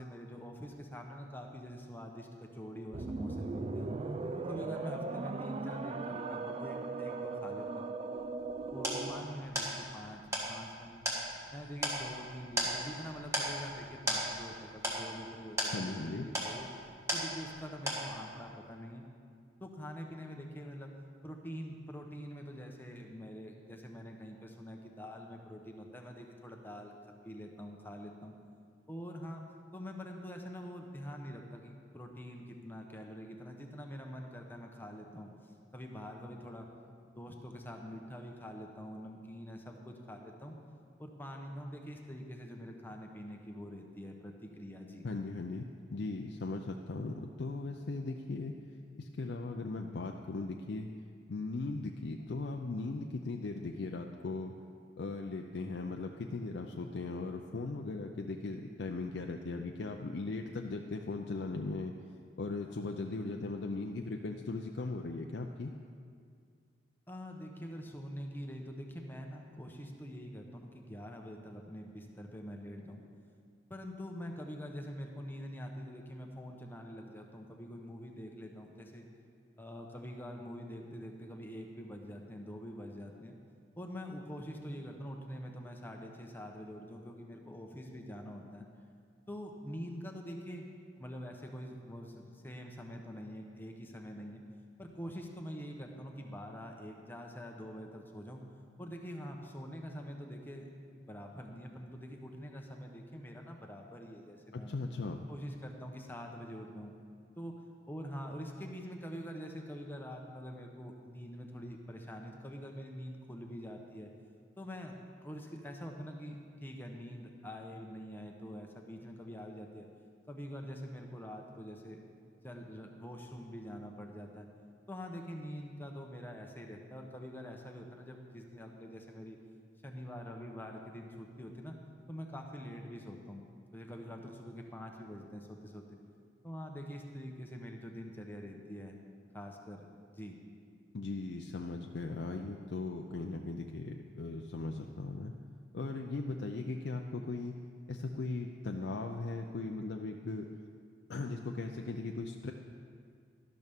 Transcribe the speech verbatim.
मेरे जो ऑफिस के सामने ना काफ़ी जैसे स्वादिष्ट कचौड़ी और समोसे मिलते हैं, तो कभी अगर मैं हफ्ते में तीन चार दिन कभी कभी एक एक दो खा लेता हूँ और पाँच मिनट पाँच पाँच मैं देखिए दो तीन दिन जितना मतलब कभी अगर देखिए पाँच भी होते कभी दो भी होते कभी तो देखिए उसका तो मेरे को आंकड़ा पता नहीं है। तो खाने पीने में देखिए मतलब प्रोटीन प्रोटीन में तो जैसे मेरे जैसे मैंने कहीं पे सुना है कि दाल में प्रोटीन होता है, मैं देखिए थोड़ा दाल खा पी लेता हूँ खा लेता हूँ। और हाँ, तो मैं परंतु ऐसे ना वो ध्यान नहीं रखता कि प्रोटीन कितना कैलोरी कितना, जितना मेरा मन करता है मैं खा लेता हूँ। कभी बाहर कभी थोड़ा दोस्तों के साथ मीठा भी खा लेता हूँ, नमकीन है सब कुछ खा लेता हूँ और पानी में देखिए इस तरीके से जो मेरे खाने पीने की वो रहती है प्रतिक्रिया जी। हाँ जी, हाँ जी। जी, समझ सकता हूँ। तो वैसे देखिए इसके अलावा अगर मैं बात करूँ देखिए नींद की, तो आप नींद कितनी देर देखिए रात को अ, लेते हैं? मतलब कितनी देर आप सोते हैं? और फ़ोन वगैरह के देखिए टाइमिंग क्या रहती है आपकी? क्या आप लेट तक जगते हैं फ़ोन चलाने में और सुबह जल्दी उठ जाते हैं? मतलब नींद की फ्रीक्वेंसी थोड़ी-सी कम हो रही है क्या आपकी? अ, देखिए अगर सोने की रही तो देखिए मैं ना कोशिश तो यही करता हूँ कि ग्यारह बजे तक अपने बिस्तर पे मैं लेट जाऊँ। परंतु मैं कभी-कभार जैसे मेरे को नींद नहीं आती तो देखिए मैं फ़ोन चलाने लग जाता हूँ, कभी कोई मूवी देख लेता हूँ। जैसे अ, कभी-कभार मूवी देखते-देखते कभी एक भी बज जाते हैं, दो भी बज जाते हैं और मैं वो कोशिश तो ये करता हूँ उठने में तो मैं साढ़े छः सात बजे उठ जाऊँ क्योंकि मेरे को ऑफ़िस भी जाना होता है। तो नींद का तो देखिए मतलब ऐसे कोई वो स सेम समय तो नहीं है, एक ही समय नहीं है। पर कोशिश तो मैं यही करता हूँ कि बारह एक ज़्यादा से ज़्यादा दो बजे तक सो जाऊँ। और देखिए हाँ, सोने का समय तो देखिए बराबर नहीं है, परंतु देखिए उठने का समय देखिए मेरा ना बराबर ही है। जैसे मैं अच्छा, अच्छा। कोशिश करता हूँ कि सात बजे उठ जाऊँ। तो और हाँ, और इसके बीच में कभी-कभार जैसे कभी-कभार रात में अगर मेरे को नींद में थोड़ी परेशानी तो कभी-कभार मेरी नींद खुल भी जाती है। तो मैं और इसके ऐसा होता है ना कि ठीक है नींद आए नहीं आए तो ऐसा बीच में कभी आ भी जाती है। कभी-कभार जैसे मेरे को रात को जैसे चल वॉशरूम भी जाना पड़ जाता है। तो हाँ, देखिए नींद का तो मेरा ऐसे ही रहता है और कभी-कभार ऐसा भी होता है ना जब जिस दिन अगले जैसे मेरी शनिवार रविवार के दिन छुट्टी होती है ना तो मैं काफ़ी लेट भी सोता हूँ। मुझे कभी-कभार तो सुबह के पाँच भी बजते हैं सोते-सोते। तो हाँ, देखिए इस तरीके से मेरी जो दिनचर्या रहती है ख़ासकर जी। जी, समझ गया। ये तो कहीं न कहीं देखिए अ, समझ सकता हूँ मैं। और ये बताइए कि क्या आपको कोई ऐसा कोई तनाव है, कोई मतलब एक जिसको कह सकें देखिए कोई स्ट्रे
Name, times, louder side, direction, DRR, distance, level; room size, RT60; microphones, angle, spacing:
voice 1, 0.0-3.9 4.3-7.9 8.7-11.0 11.5-16.7 17.1-19.0 19.6-20.9 21.2-28.3 28.9-29.4 29.7-36.7 37.2-40.5 41.0-45.0 67.1-73.0 73.7-79.1 79.6-83.4 83.7-88.7 89.3-90.7 90.9-94.4 94.8-98.4 98.8-104.7 105.3-106.9 107.4-107.5 107.9-114.1 114.6-115.0 115.2-119.8 120.3-122.0 122.4-124.5 124.9-129.4 129.8-131.7 132.1-136.0 136.4-139.0 139.3-139.9 140.1-140.4, equal, 10° left, 2 dB, 0.9 m, -45 dB
sound 1, 2.9-9.4, right 3 dB, 35° right, 0.4 m, -38 dB
sound 2, 8.2-17.6 17.9-18.4, equal, 15° right, 1.7 m, -36 dB
voice 2, 15.7-16.3 45.0-48.5 49.0-50.9 51.3-54.5 55.0-61.9 62.4-65.7 104.5-105.2 140.9-145.3 145.7-147.6 147.9-150.5 151.1-152.5, left 3 dB, 65° left, 3 dB, 0.5 m, -38 dB
12.5 x 12.0 x 3.6 m, 2.2 s
head